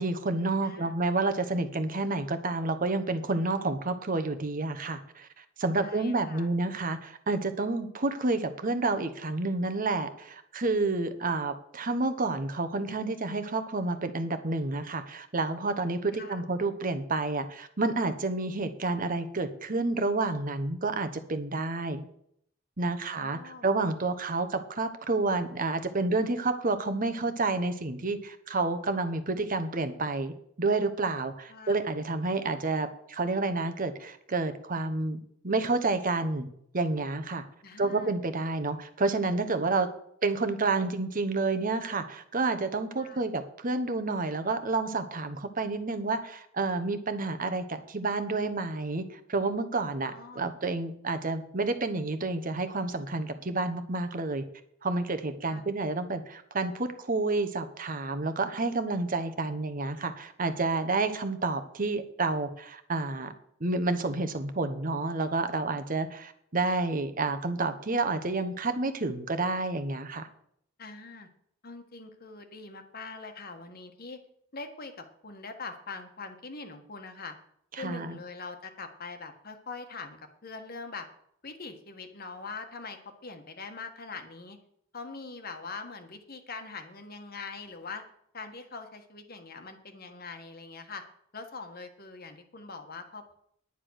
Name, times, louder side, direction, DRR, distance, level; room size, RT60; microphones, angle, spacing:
voice 1, 0.0-22.0 22.8-30.3 30.6-36.5 36.7-37.4 37.8-39.9 40.2-54.4 54.8-63.3 63.6-70.3 77.8-78.2, right 3 dB, 45° right, 9 dB, 1.1 m, -29 dB
voice 2, 0.6-1.0 5.8-6.5 16.2-16.5 23.0-23.7 31.5-31.8 37.6-38.2 43.0-43.2 50.0-50.5 55.4-55.6 70.8-71.3 71.6-74.2 74.5-77.4 77.8-81.1 81.4-84.6 84.9-88.0 88.3-91.0 91.3-93.4, left 4 dB, 50° left, 7 dB, 1.5 m, -43 dB
9.9 x 9.8 x 6.4 m, 0.69 s
head